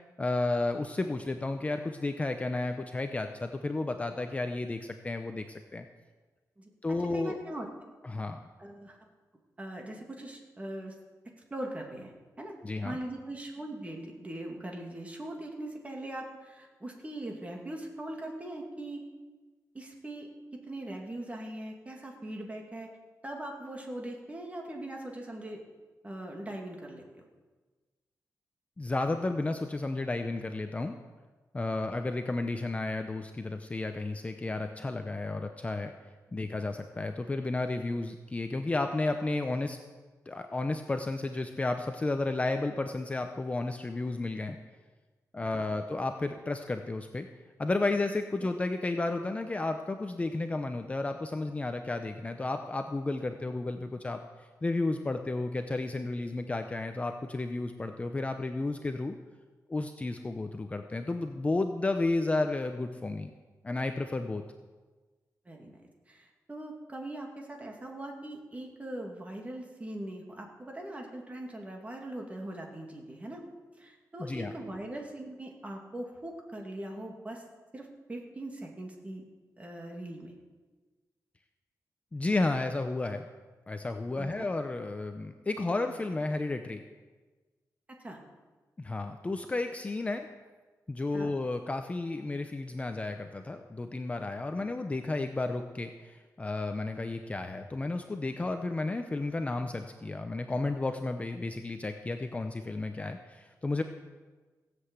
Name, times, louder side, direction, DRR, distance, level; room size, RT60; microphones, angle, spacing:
voice 1, 0.2-5.9 6.8-7.4 8.0-8.4 12.6-13.0 28.8-30.9 31.5-35.9 36.3-39.8 40.3-44.6 45.3-47.3 47.6-54.2 54.6-59.1 59.7-63.3 63.6-64.4 74.2-74.5 82.1-83.3 83.7-86.8 88.8-90.3 90.9-103.8, left 2 dB, 20° left, 6 dB, 0.7 m, -32 dB
voice 2, 7.1-7.7 8.6-9.0 9.6-11.0 11.5-12.5 12.8-19.0 19.7-22.9 23.2-25.6 26.0-27.0 45.5-45.8 48.4-48.5 65.5-65.8 66.1-73.4 73.8-77.4 77.7-79.2 79.6-80.3 84.1-84.5 87.9-88.2 91.1-91.3, right 1 dB, 20° right, 1 dB, 2.3 m, -41 dB
16.5 x 7.9 x 8.2 m, 1.3 s
wide cardioid pair, 160°, 7 cm